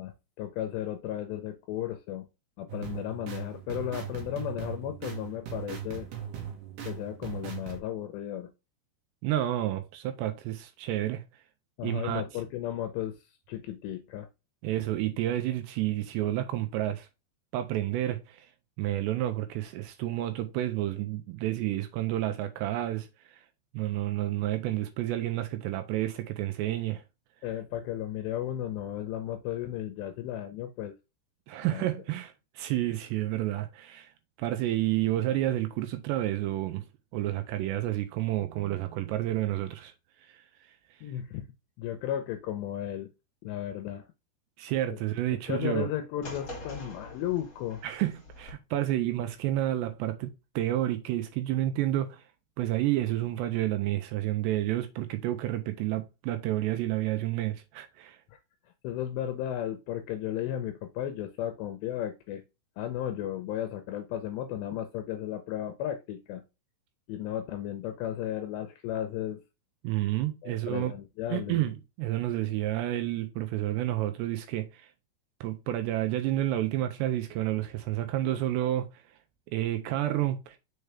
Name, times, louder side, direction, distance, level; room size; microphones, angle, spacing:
voice 1, 0.0-2.3 2.6-6.1 6.9-8.5 11.8-14.3 27.4-31.0 31.6-31.9 41.0-41.5 41.8-43.1 43.4-44.1 44.9-45.0 45.5-47.8 58.3-58.4 58.8-62.4 62.8-66.4 67.1-69.4 70.4-71.7, left 11 dB, 80° left, 2.6 m, -34 dB
sound 1, 2.7-7.8, right 8 dB, 60° right, 2.4 m, -39 dB
voice 2, 9.2-11.2 11.8-12.2 14.6-17.1 17.5-18.5 18.8-23.4 23.7-27.0 31.5-34.1 34.4-36.9 37.1-39.9 40.3-40.4 44.6-45.9 47.8-52.2 52.6-58.2 69.8-70.9 71.3-74.9 75.4-78.9 79.5-80.6, right 14 dB, 80° right, 2.6 m, -30 dB
cage bang, 46.2-48.5, left 2 dB, 30° left, 1.5 m, -44 dB
6.7 x 4.6 x 3.3 m
omnidirectional pair, 5.4 m